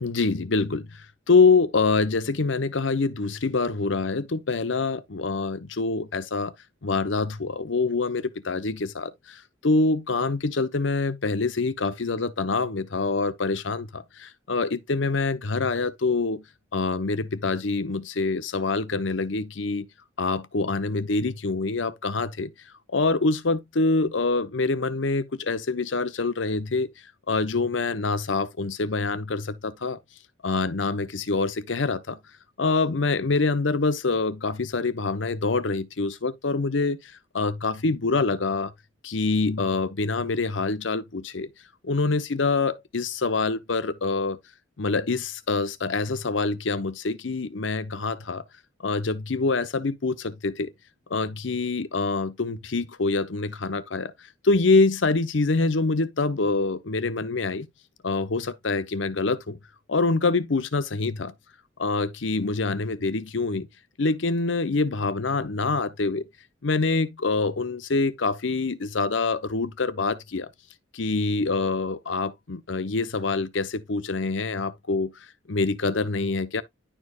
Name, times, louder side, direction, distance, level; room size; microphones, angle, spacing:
voice 1, 0.0-6.5 6.8-16.4 16.7-19.9 20.2-22.5 22.9-26.9 27.3-30.0 30.4-32.2 32.6-38.7 39.0-41.5 41.8-44.4 44.8-48.4 48.8-50.7 51.1-54.1 54.4-57.7 58.0-59.6 59.9-61.3 61.8-63.7 64.0-66.3 66.6-70.5 70.9-75.1 75.5-76.6, left 3 dB, 75° left, 0.8 m, -25 dB
11.0 x 4.4 x 2.4 m
head